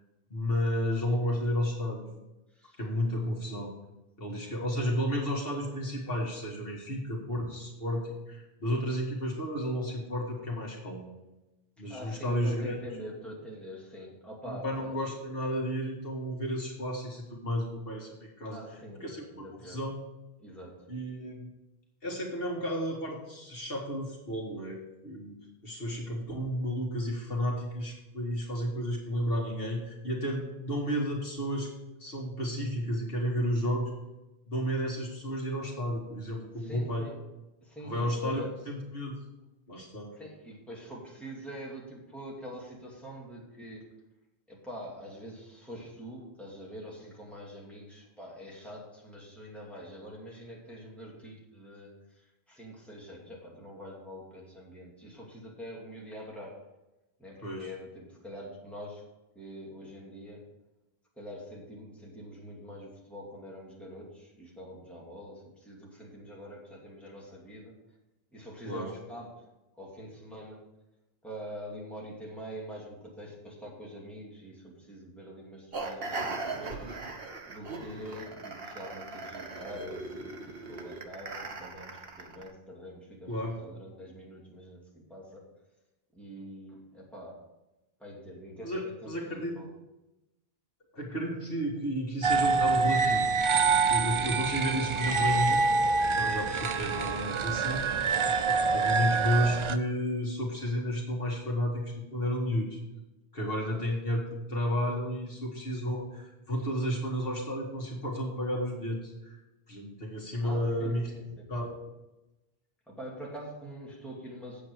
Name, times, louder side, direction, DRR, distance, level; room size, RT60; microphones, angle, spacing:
voice 1, 0.3-2.1 2.8-3.7 4.2-11.0 11.8-12.8 14.5-18.6 19.0-20.0 20.9-21.5 22.0-24.8 25.0-25.3 25.6-31.7 32.0-33.9 34.5-37.1 37.8-39.2 39.7-40.1 57.4-57.7 68.7-68.9 83.3-83.6 88.6-89.6 90.9-93.2 93.9-95.6 96.1-97.8 98.2-102.8 103.3-109.4 109.7-111.7, equal, 65° left, -2 dB, 2.2 m, -32 dB
voice 2, 11.9-15.0 18.4-19.8 20.4-20.9 36.5-37.2 37.6-38.5 40.1-43.9 44.5-56.7 57.2-59.1 59.3-60.5 61.2-67.8 68.3-69.4 69.8-70.6 71.2-76.9 77.5-85.5 86.1-87.4 88.0-89.7 103.7-103.8 110.4-111.4 112.9-114.6, equal, ahead, -4 dB, 2.5 m, -45 dB
sound 1, 75.7-82.5, right 3 dB, 70° right, 1.4 m, -39 dB
sound 2, 92.2-99.8, right 4 dB, 50° right, 0.3 m, -26 dB
8.5 x 8.3 x 4.7 m, 0.99 s
omnidirectional pair, 1.1 m